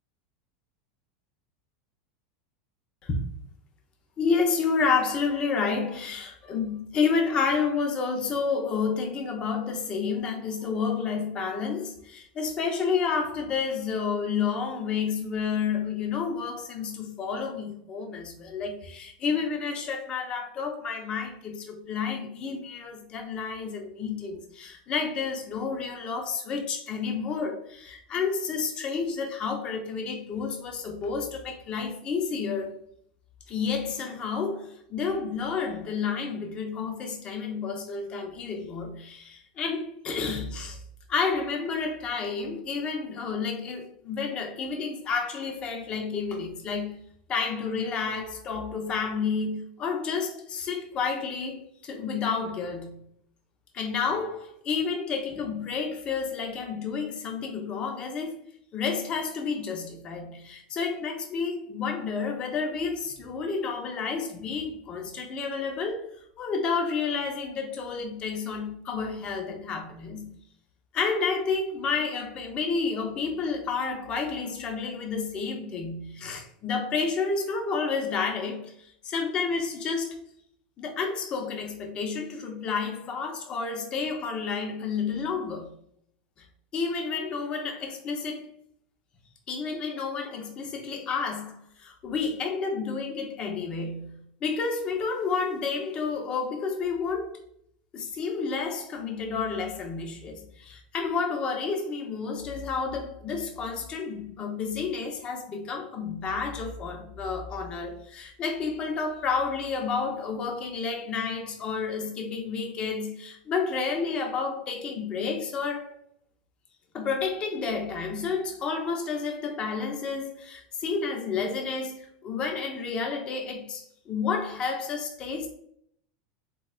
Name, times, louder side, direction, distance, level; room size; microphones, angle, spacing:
voice 1, 4.2-32.8 33.5-40.8 41.1-47.0 47.3-53.1 53.7-58.4 58.7-70.3 70.9-80.2 80.8-85.7 86.7-88.5 89.5-97.4 97.9-115.9 116.9-125.5, left 5 dB, 25° left, 0.5 m, -30 dB
4.2 x 2.3 x 2.3 m
supercardioid pair, 175°, 4 cm